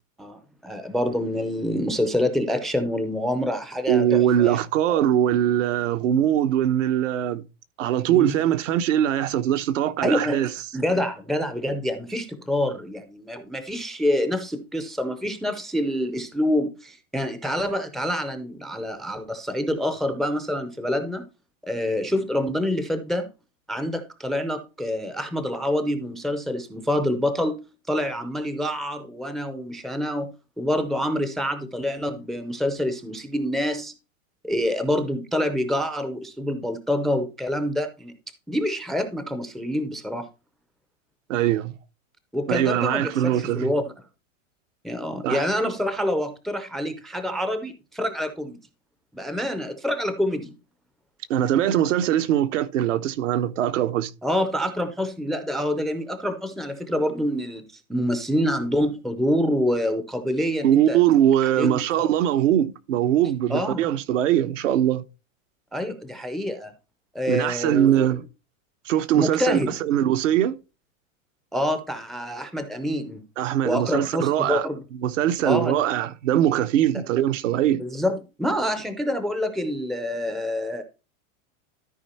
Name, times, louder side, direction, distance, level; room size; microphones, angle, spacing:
voice 1, 0.2-4.6 8.1-8.3 10.0-10.4 10.7-21.2 21.7-23.3 23.7-27.6 27.9-30.3 30.6-33.9 34.4-38.1 38.5-40.3 42.3-43.1 43.5-43.8 44.8-48.6 49.1-50.5 54.2-57.6 57.9-61.0 61.6-61.8 63.5-63.8 65.7-66.7 67.1-68.1 69.1-69.7 71.5-73.2 73.6-74.8 75.4-75.8 77.8-78.1 78.4-80.8, left 1 dB, ahead, 0.5 m, -26 dB
voice 2, 3.9-7.4 7.8-10.5 41.3-41.8 42.5-43.7 45.2-45.4 51.3-54.1 60.6-65.0 67.3-68.2 68.8-70.6 73.4-74.6 75.0-77.8, right 11 dB, 65° right, 1.1 m, -22 dB
13.0 x 4.6 x 4.3 m
supercardioid pair, 145°, 40 cm